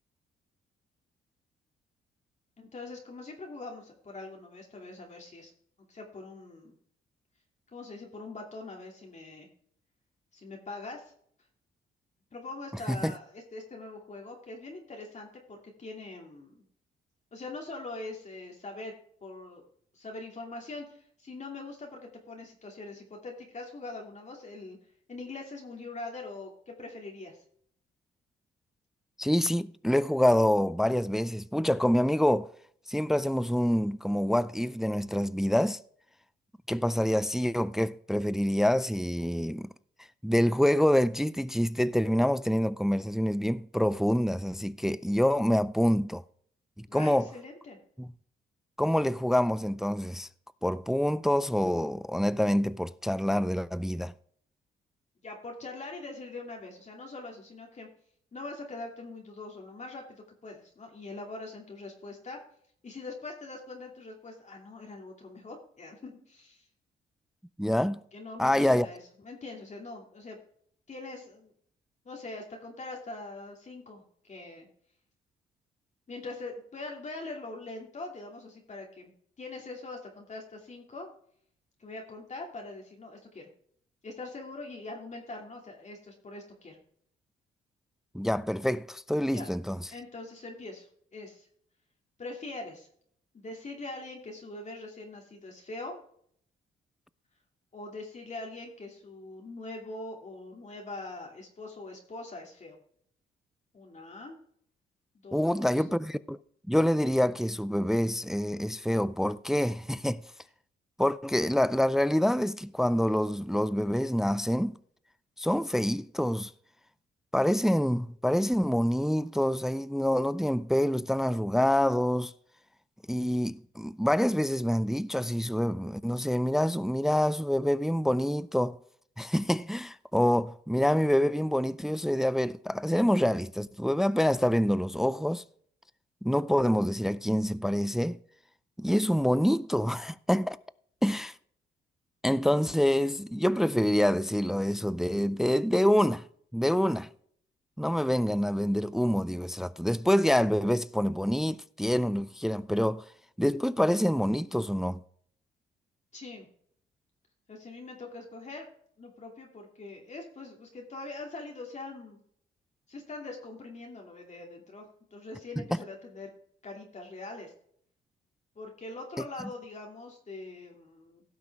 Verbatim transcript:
Entonces, como siempre jugamos por algo, ¿no? Esta vez a ver si es, aunque sea por un, ¿cómo se dice? Por un batón, a ver si me, si me pagas. Propongo esta, este, este nuevo juego que es bien interesante porque tiene, mm, o sea, no solo es eh, saber por saber información, sino me gusta porque te pone en situaciones hipotéticas. ¿Has jugado alguna vez? El, en inglés es Would You Rather o ¿qué preferirías? Sí, sí, lo he jugado varias veces. Pucha, con mi amigo siempre hacemos un como what if de nuestras vidas. ¿Qué pasaría si o qué preferirías? Y del juego del chiste y chiste terminamos teniendo conversaciones bien profundas, así que yo me apunto. ¿Y Ah, cómo, excelente. cómo le jugamos entonces? ¿Por puntos o, o netamente por charlar de la vida? Ya, por charlar y decir de una vez, o sea, no solo eso, sino que no vas a quedarte muy dudoso, lo más rápido que puedes, ¿no? Y elaboras en tu respuesta. Y si después te das cuenta en tu respuesta, ah, no, era lo otro mejor, ya. ¿Ya? Que no, no Ah, ya, ya. suceda eso, ¿me entiendes? O sea, no, o sea, tienes, no sé, hasta contar hasta cinco, que mientras, te- voy a, voy a leerlo lento, digamos así, para que tienes eso hasta contar hasta cinco, que voy a contar para decir, no, esto quiero. Y estar seguro y argumentar, ¿no? O sea, esto es por esto quiero. Ya, perfecto. Estoy listo Ya, entonces. entonces empiezo. Es, ¿prefieres decirle a alguien que su bebé recién nacido es feo o decirle a alguien que su nuevo o nueva esposo o esposa es feo? Una, Puta, yo dos. prefiero, yo le diría que su bebé es, eh, es feo. ¿Por qué? Porque la, la realidad es que cuando los, los bebés nacen, son feitos, parecen, parecen monitos, ahí no, no tienen pelo, están arrugados. Y varias veces me han dicho así, su bebé, no sé, mira, su, mira su bebé bien bonito. O mira mi bebé bien bonito, yo soy de, a ver, seremos realistas, tu bebé apenas está abriendo los ojos. No podemos decir a quién se parece. Y es un monito. Entonces, yo preferiría decirlo eso de, de, de una, de una. No me vengan a vender humo, digo ese rato. Después ya el bebé se pone bonito, tiene lo que quieran, pero después parecen monitos o no. Sí, pues si a mí me toca escoger lo propio porque es pues, pues que todavía han salido, se han, se están descomprimiendo, ¿no? De adentro. Entonces recién empiezan a tener caritas reales. Porque el otro Eh, lado, digamos, de,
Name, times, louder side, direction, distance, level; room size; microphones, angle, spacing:
voice 1, 2.6-5.5 5.9-6.7 7.7-9.5 10.3-11.1 12.3-16.6 17.3-18.9 19.2-19.7 19.9-24.8 25.1-27.4 46.9-47.8 55.2-57.9 58.3-62.4 62.8-66.6 68.1-70.4 70.9-71.5 72.0-74.7 76.1-79.1 79.4-81.1 81.8-83.5 84.0-86.8 89.2-89.5 89.9-91.5 92.2-92.9 93.3-96.0 97.7-102.8 103.7-104.4 105.2-105.7 156.1-156.5 157.5-158.7 159.0-162.2 162.9-166.3 166.6-167.5 168.6-171.2, left 2 dB, 35° left, 2.6 m, -43 dB
voice 2, 29.2-32.5 32.9-35.8 36.7-39.7 40.2-46.2 46.8-47.3 48.0-48.1 48.8-50.3 50.6-54.1 67.6-68.0 68.4-68.9 88.1-89.8 105.3-106.4 106.7-110.2 111.0-114.8 115.4-116.5 117.3-122.3 123.1-128.8 129.2-135.4 136.2-138.2 138.8-140.6 141.0-141.3 142.2-146.2 146.5-147.1 147.8-153.1 153.4-155.0 165.7-165.8, equal, ahead, 0.4 m, -26 dB
17.0 x 6.1 x 3.5 m
cardioid pair, 90°, 20 cm